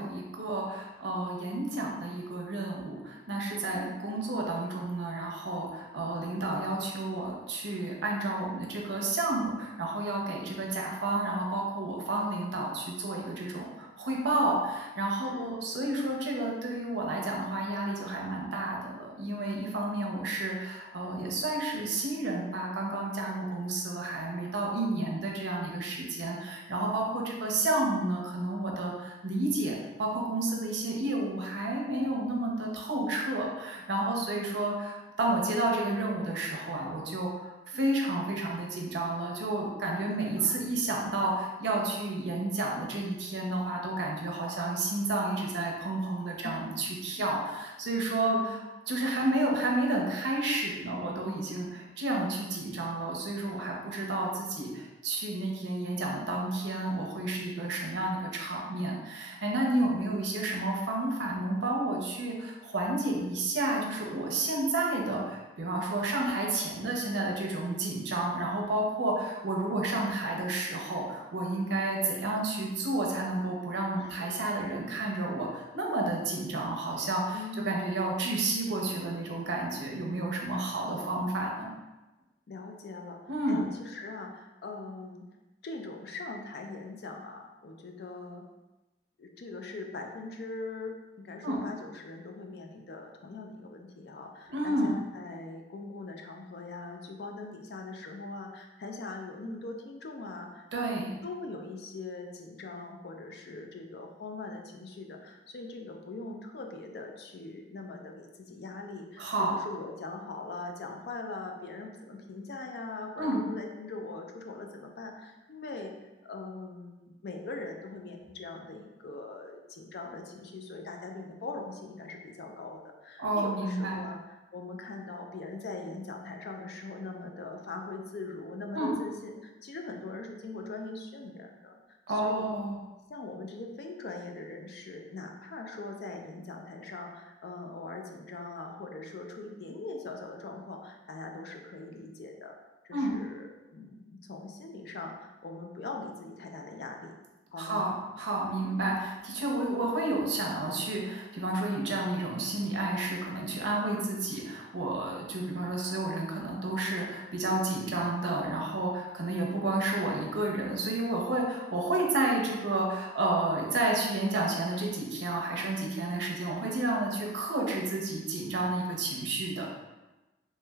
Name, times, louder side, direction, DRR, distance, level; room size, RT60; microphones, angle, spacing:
voice 1, 0.0-48.4 48.9-81.7 83.3-83.6 91.4-91.6 94.5-94.9 100.7-101.2 109.2-109.6 113.2-113.4 123.2-124.0 128.7-128.9 132.1-132.8 142.9-143.1 147.6-169.7, right 2 dB, 85° right, 0 dB, 0.6 m, -31 dB
voice 2, 34.0-34.4 40.3-40.6 46.4-46.6 47.2-47.3 48.2-48.5 59.8-60.1 74.2-74.5 77.3-77.8 82.5-83.2 83.5-85.2 85.6-88.4 89.2-100.7 101.2-115.9 116.2-131.8 132.1-132.6 133.1-142.6 142.8-147.1 147.5-147.9 148.6-149.0 153.8-154.2, left 3 dB, 65° left, 3 dB, 0.4 m, -41 dB
3.1 x 3.1 x 2.3 m, 1.1 s
head